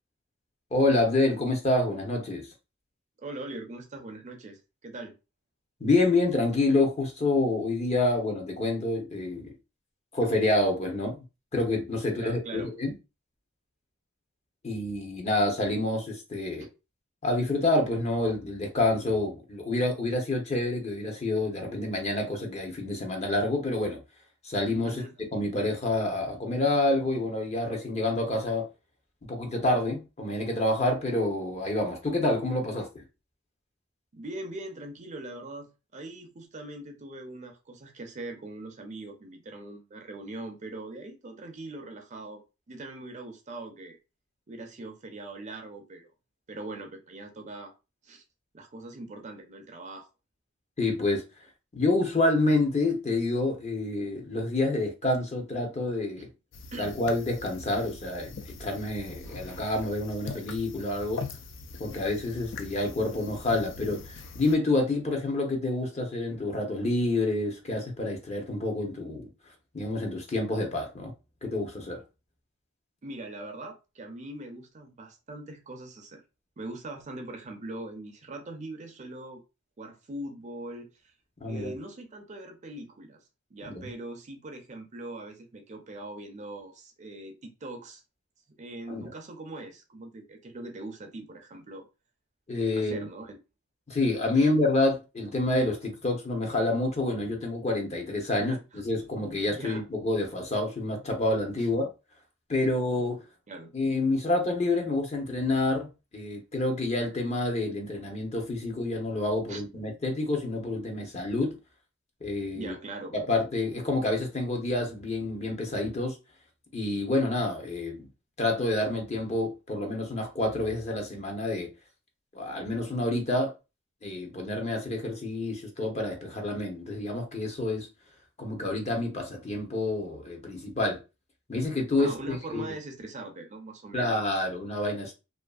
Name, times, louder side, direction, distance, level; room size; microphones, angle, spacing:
voice 1, 0.7-2.5 5.8-9.5 10.1-11.2 11.5-12.9 14.6-16.7 17.2-24.0 24.4-25.0 25.3-28.7 29.3-33.0 50.8-51.2 51.7-56.3 56.8-61.2 61.8-69.3 69.7-71.1 71.4-72.0 81.4-81.7 83.7-83.9 88.9-89.1 92.5-93.1 93.9-101.9 102.5-103.2 103.7-105.9 106.1-111.6 112.2-112.7 113.1-116.2 116.7-118.1 118.4-121.7 122.3-123.5 124.0-127.9 128.4-131.0 131.5-132.7 133.9-135.1, left 2 dB, 35° left, 0.7 m, -28 dB
voice 2, 3.2-5.1 12.1-12.7 24.8-25.1 34.1-42.4 42.7-44.0 44.5-46.1 46.5-47.7 48.0-48.2 48.5-50.1 56.7-57.0 73.0-76.2 76.6-79.4 79.8-81.1 81.4-83.2 83.5-88.0 88.6-91.9 92.7-93.4 94.3-94.5 98.4-98.6 99.5-99.9 101.6-101.7 103.5-103.7 109.5-109.6 112.5-113.1 132.0-134.1, right 2 dB, 35° right, 0.5 m, -41 dB
sound 1, 56.5-64.6, left 4 dB, 60° left, 0.4 m, -42 dB
2.6 x 2.6 x 2.3 m
head